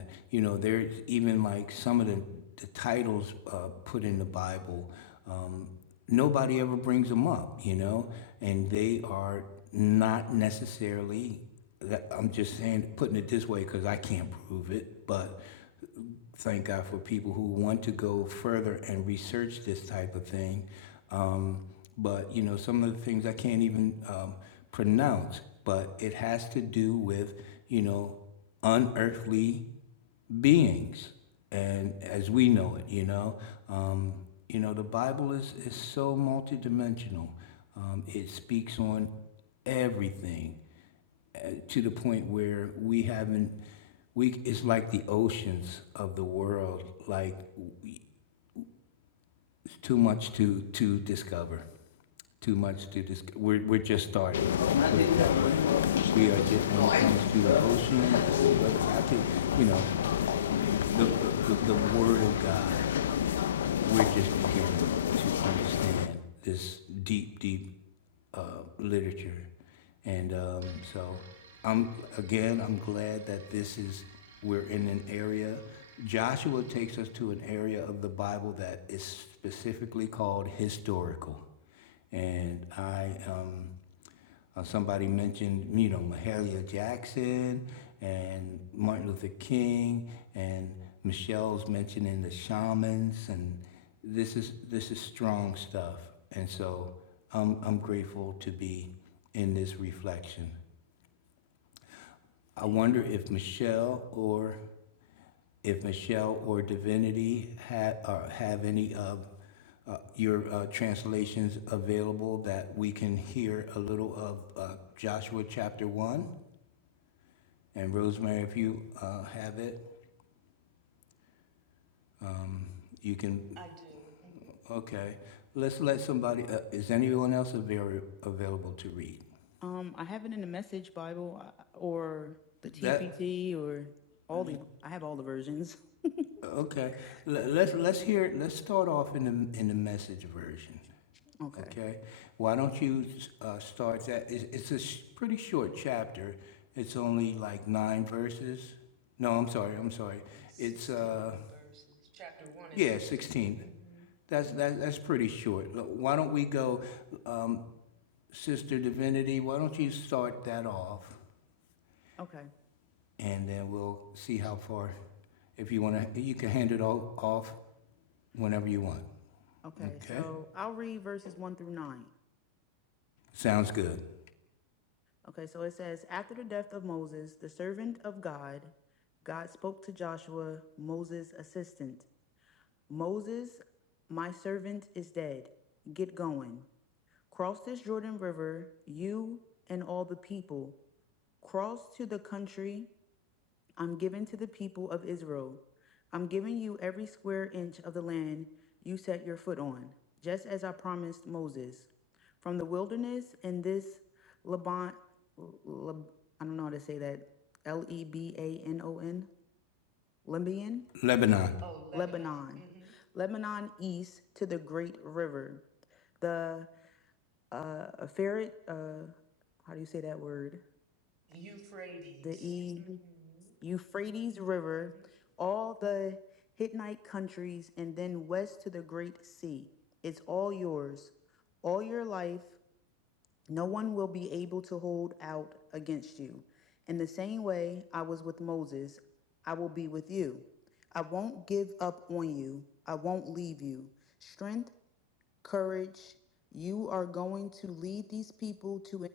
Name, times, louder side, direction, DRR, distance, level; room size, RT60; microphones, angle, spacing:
voice 1, 0.0-5.7 6.1-9.4 9.7-11.4 11.8-15.7 16.0-21.6 22.0-28.1 28.6-29.6 30.3-31.1 31.5-34.2 34.5-39.1 39.7-40.6 41.3-48.0 48.5-48.6 49.6-51.8 52.4-54.6 54.9-60.3 60.9-62.8 63.8-67.7 68.3-69.5 69.7-71.2 71.6-74.0 74.4-81.4 81.7-83.7 84.2-96.9 97.3-98.9 99.3-100.5 101.9-102.2 102.6-104.7 105.2-105.3 105.6-109.3 109.5-116.3 117.7-119.8 122.2-122.7 123.0-123.4 124.3-129.2 132.6-133.0 134.3-134.6 136.4-140.8 141.6-148.7 149.2-151.4 152.8-153.7 154.3-157.6 158.3-161.2 163.2-165.1 165.6-167.5 168.3-169.0 169.8-170.3 173.3-174.0 210.9-211.6, left 13 dB, 60° left, 8 dB, 2.5 m, -31 dB
sound 1, 54.3-66.1, left 9 dB, 85° left, 1.3 m, -28 dB
sound 2, 70.6-78.4, right 5 dB, 85° right, 6.3 m, -56 dB
voice 2, 102.6-103.2 123.6-124.5 150.3-154.1 211.6-212.9 221.3-223.5 224.8-225.0, right 3 dB, 40° right, 8 dB, 7.6 m, -51 dB
voice 3, 129.6-132.4 132.6-133.9 134.3-136.3 136.9-137.2 141.3-141.8 162.2-162.5 164.4-164.5 169.6-172.1 175.2-178.7 179.2-182.0 182.5-182.6 182.9-183.6 184.1-185.4 185.9-186.6 187.3-189.4 189.7-190.7 191.4-192.9 193.8-195.6 195.8-198.5 198.8-199.9 200.2-201.9 202.2-205.0 205.4-206.1 206.4-207.2 207.6-209.3 210.3-210.9 211.9-215.6 215.9-217.0 217.5-219.1 219.6-220.6 222.2-223.0 223.6-226.2 226.6-229.7 230.0-231.1 231.6-232.4 233.5-236.4 236.9-239.0 239.4-240.4 240.9-243.9 244.2-244.6 245.4-246.1 246.5-249.1, left 8 dB, 25° left, 12 dB, 1.1 m, -38 dB
24.0 x 19.5 x 9.2 m, 0.81 s
hypercardioid pair, 125°, 0 cm